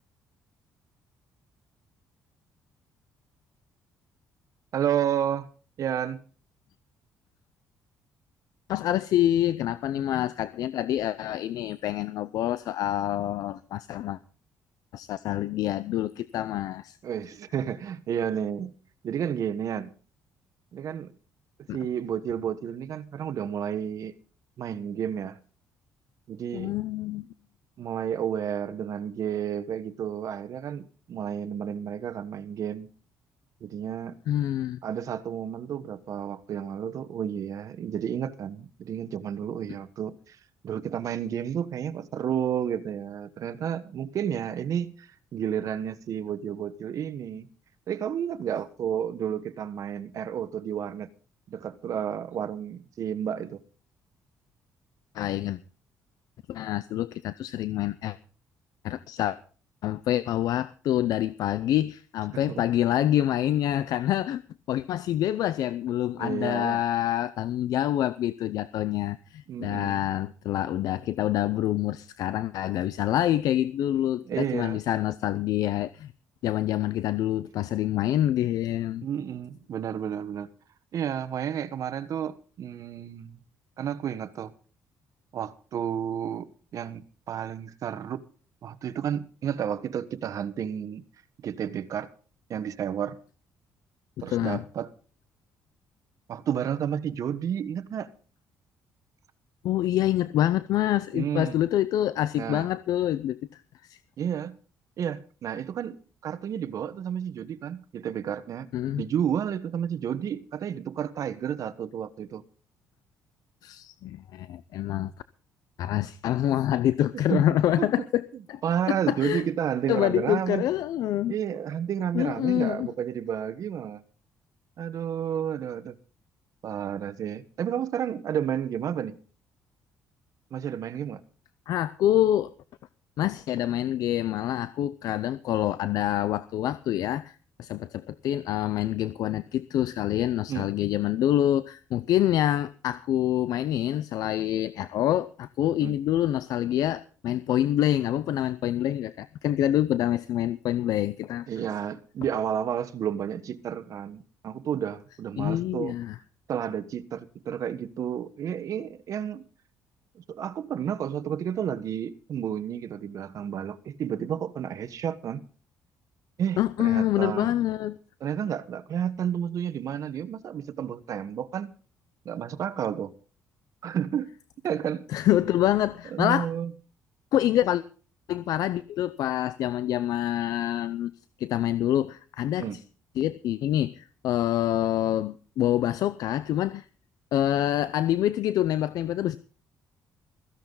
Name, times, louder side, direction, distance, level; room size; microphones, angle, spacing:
voice 1, 4.7-5.5 5.8-6.2 17.0-18.7 19.0-19.9 20.7-21.1 21.7-24.2 24.6-25.4 26.3-26.7 27.8-32.9 33.6-34.2 34.8-40.4 40.6-47.5 47.9-51.1 51.5-53.6 62.3-62.6 66.2-66.8 69.5-70.0 74.2-74.8 79.0-80.5 80.9-83.4 83.8-84.5 85.3-88.2 88.6-91.0 91.4-92.1 92.5-93.2 94.2-94.9 96.3-98.1 101.1-101.6 102.3-102.7 104.2-104.6 105.0-106.0 106.2-108.7 109.0-112.4 117.3-118.1 118.3-120.7 121.3-124.0 124.8-126.0 126.6-129.2 130.5-131.2 140.5-140.7 145.8-146.0 151.5-155.9 156.5-159.5 160.1-165.4 166.4-167.5 168.2-171.7 172.2-173.1 173.8-174.3 174.6-175.0 176.1-176.7 182.6-182.8, right 9 dB, 60° right, 1.2 m, -31 dB
voice 2, 8.7-14.2 14.9-17.0 21.7-21.8 26.5-27.3 34.3-34.8 55.1-55.6 56.5-58.2 58.8-59.4 59.8-64.4 64.7-76.1 76.4-79.1 94.2-94.6 99.6-104.0 108.7-109.0 113.6-115.1 115.8-118.2 118.5-118.6 118.9-119.4 119.9-121.3 122.1-122.9 131.7-132.5 133.2-151.5 155.4-156.1 166.6-168.0 175.1-176.5 177.3-177.8 178.3-181.1 181.4-182.7 183.2-186.9 187.3-189.4, left 12 dB, 75° left, 0.6 m, -26 dB
16.5 x 15.0 x 4.0 m
cardioid pair, 100°, 6 cm